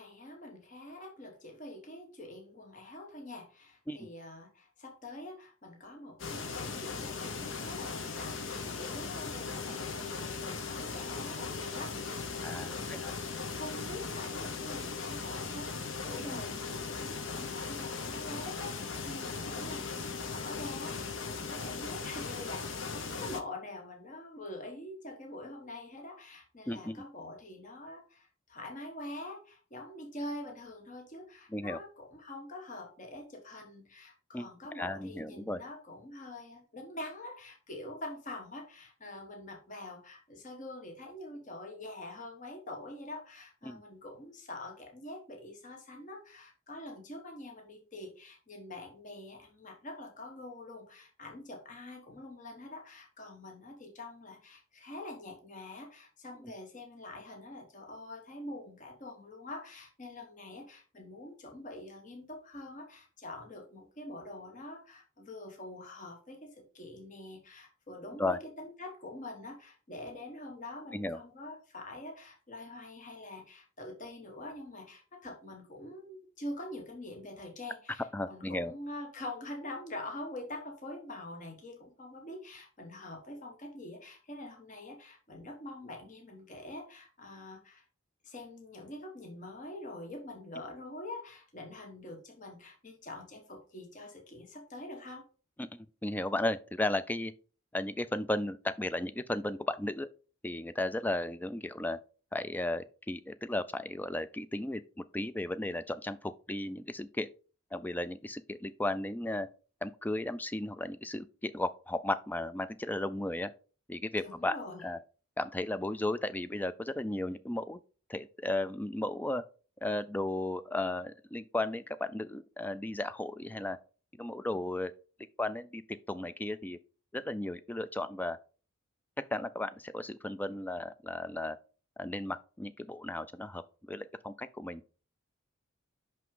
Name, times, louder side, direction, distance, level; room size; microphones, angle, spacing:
voice 1, 0.0-87.8 88.2-95.2 114.2-114.8, left 1 dB, 35° left, 1.2 m, -45 dB
sound 1, 6.2-23.4, left 4 dB, 60° left, 0.8 m, -38 dB
voice 2, 12.4-13.2 16.3-16.4 26.7-27.0 31.5-31.8 34.3-34.5 34.8-35.6 43.6-43.8 56.4-56.5 68.2-68.4 70.9-71.2 78.1-78.7 95.6-97.3 97.7-100.1 100.4-102.0 102.3-104.8 105.1-107.3 107.7-109.5 109.8-113.5 113.9-114.6 114.8-115.0 115.4-117.8 118.1-119.4 119.8-123.8 124.2-124.9 125.4-125.8 126.1-126.8 127.1-128.4 129.3-131.6 132.0-133.6 133.9-134.8, left 1 dB, 10° left, 0.3 m, -35 dB
5.9 x 5.9 x 3.7 m
head